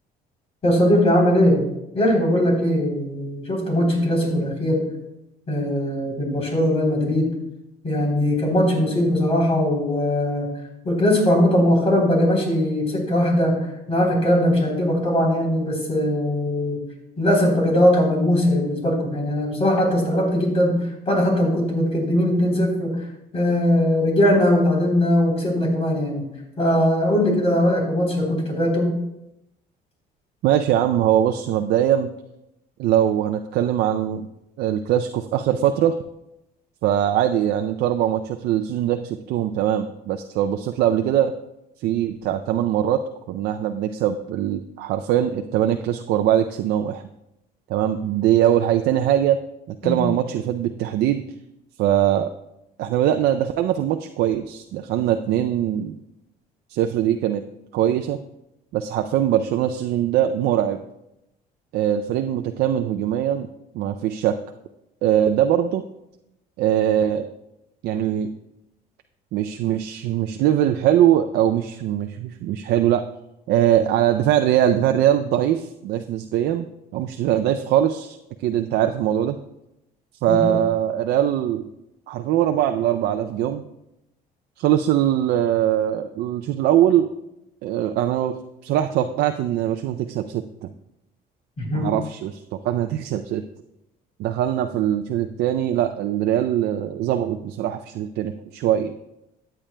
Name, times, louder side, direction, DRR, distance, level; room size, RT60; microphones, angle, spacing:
voice 1, 0.6-1.6 1.9-4.8 5.5-7.3 7.8-10.5 10.8-16.8 17.2-23.0 23.3-26.3 26.6-29.0 49.8-50.0 80.3-80.4 91.6-91.9, left 1 dB, 35° left, 0 dB, 3.5 m, -20 dB
voice 2, 30.4-32.1 32.8-34.3 34.6-36.0 36.8-41.3 41.8-43.0 43.3-47.0 47.7-49.4 49.7-51.2 51.8-52.3 52.8-56.0 56.7-57.4 57.7-58.2 58.7-60.8 61.7-63.5 63.7-64.4 65.0-65.8 66.6-67.3 67.8-68.3 69.3-73.0 73.5-76.7 76.9-78.2 78.4-79.4 80.2-81.7 82.1-83.6 84.6-87.1 87.6-90.7 91.7-93.4 94.2-99.0, right 11 dB, 75° right, 6 dB, 0.4 m, -21 dB
13.5 x 8.7 x 2.2 m, 0.87 s
cardioid pair, 110°, 17 cm